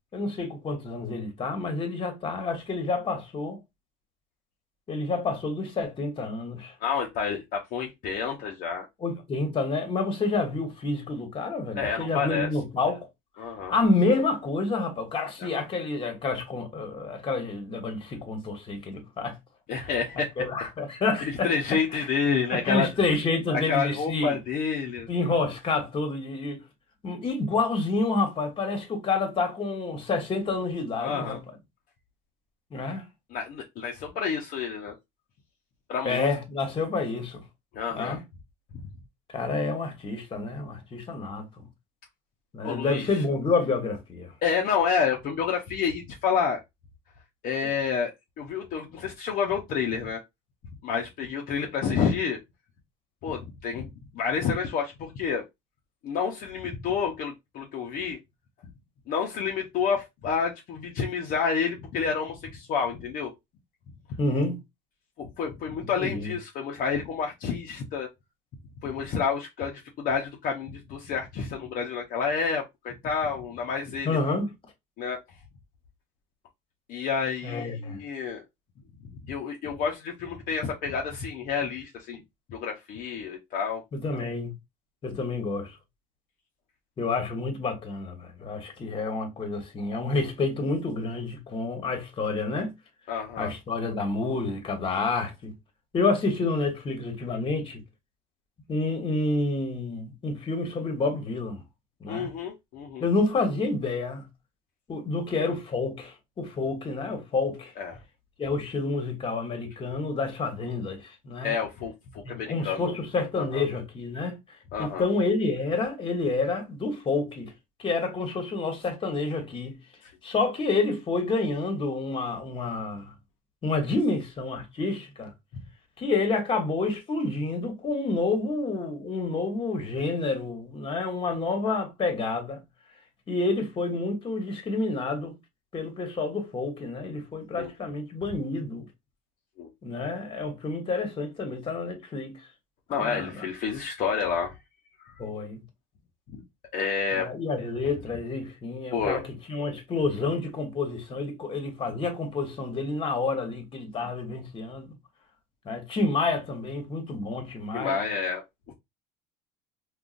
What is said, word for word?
Eu não sei com quantos anos ele está, mas ele já está, acho que ele já passou, ele já passou dos setenta anos. Ah, ele tá, ele tá com oitenta já. Oitenta, né? Mas você já viu o físico do cara, velho? É, Você não já viu ele parece. no palco? Aham. A mesma coisa, rapaz. O cara se aquele, aquelas, con- eh, aquelas negócio de se contorcer que ele faz. Aquela- Aquele trejeito dele, né? Aqueles Aquela, trejeitos dele aquela de roupa se dele. enroscar todo de... Igualzinho, rapaz. Parece que o cara tá com sessenta anos de idade, Aham. rapaz. Né? Na- Nasceu pra isso ele, né? Pra É, música. nasceu para isso. Aham. Né? O cara é um artista, né? Um artista nato. Né? Ô, Deve ser Luiz. bom, viu, a biografia? É, não, é, foi biografia e te falar. É, eu vi, o- eu não sei se tu chegou a ver o trailer, né? Mas peguei o trailer pra assistir. Pô, tem várias cenas fortes, porque não se limitou, pelo, pelo que eu vi, não se limitou a, a, tipo, vitimizar ele porque ele era homossexual, entendeu? Uhum. Fo- Foi, foi muito além Entendi. disso, foi mostrar ele como artista, foi mostrar os- a dificuldade do caminho de tu ser artista no Brasil naquela época e tal, ainda mais ele, Aham. né? E É. aí, eu, eu gosto de filme que tem essa pegada assim, realista, assim, biografia e tal. Eu também. Eu também gosto. Eu acho muito bacana, velho. Eu acho que é uma coisa assim, é um respeito muito grande com a história, né? A Aham. história da música, da arte. Eu assisti no Netflix ultimamente um, um, um filme sobre Bob Dylan, né? Uhum, uhum. Eu não fazia ideia o- do que era o folk. O folk, né? O folk, É, que é o estilo musical americano das fazendas, né? é o folk, folk Como se americano. fosse o Aham, sertanejo aqui, né? aham. Então ele era, ele era do folk, que era como se fosse o nosso sertanejo aqui. Só que ele foi ganhando uma, uma, uma dimensão artística que ele acabou explodindo com um novo, um novo gênero, né? Uma nova pegada. E ele foi muito discriminado pelo pessoal do folk, né? Ele foi Hum, praticamente banido, hum. né? É um filme interessante também, está na Netflix. Não, é, Na, ele, na- ele fez história lá. Foi. É, Né? E as letras, enfim, é um cara pô, que tinha uma explosão de composição, ele, co- ele fazia a composição dele na hora ali que ele estava vivenciando. Né? Tim Maia também, muito bom, Tim Tim Maia. Maia é.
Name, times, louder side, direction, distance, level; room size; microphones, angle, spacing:
voice 1, 0.1-3.6 4.9-6.7 9.0-13.1 13.7-19.4 19.8-19.9 20.4-21.5 21.9-22.1 22.5-24.4 25.1-26.6 27.0-31.4 32.7-33.1 36.0-37.4 37.9-38.2 39.3-41.7 42.5-44.3 64.2-64.6 66.0-66.3 74.0-74.5 77.4-78.0 83.9-84.5 85.0-85.8 87.0-92.7 93.4-95.5 95.9-97.8 98.7-101.6 102.0-102.4 103.0-104.3 104.9-107.7 108.4-111.5 112.2-114.4 114.8-117.5 117.8-119.8 120.2-123.1 123.6-125.3 126.0-132.6 133.3-135.3 135.7-138.9 139.8-142.4 142.9-143.5 145.2-145.6 147.1-154.9 155.6-158.1, left 3 dB, 30° left, 1.1 m, -29 dB
voice 2, 6.8-8.9 11.8-12.5 13.4-13.8 15.4-15.5 19.7-20.3 21.2-22.9 23.5-25.1 31.0-31.4 33.3-34.9 35.9-36.3 37.7-38.2 42.6-43.1 44.4-46.6 47.4-50.2 50.8-52.4 53.2-55.4 56.0-58.2 59.1-63.3 65.2-68.1 68.8-74.2 75.0-75.2 76.9-78.4 79.3-82.2 82.5-83.8 93.1-93.5 102.1-103.1 107.8-107.9 111.4-112.9 113.4-113.6 114.7-115.1 137.6-137.7 139.6-139.7 142.9-144.6 145.0-145.1 146.3-146.4 146.7-147.3 148.9-149.2 157.7-158.4 158.7-158.8, left 6 dB, 55° left, 0.7 m, -29 dB
3.7 x 2.4 x 2.5 m
supercardioid pair, 110°, 17 cm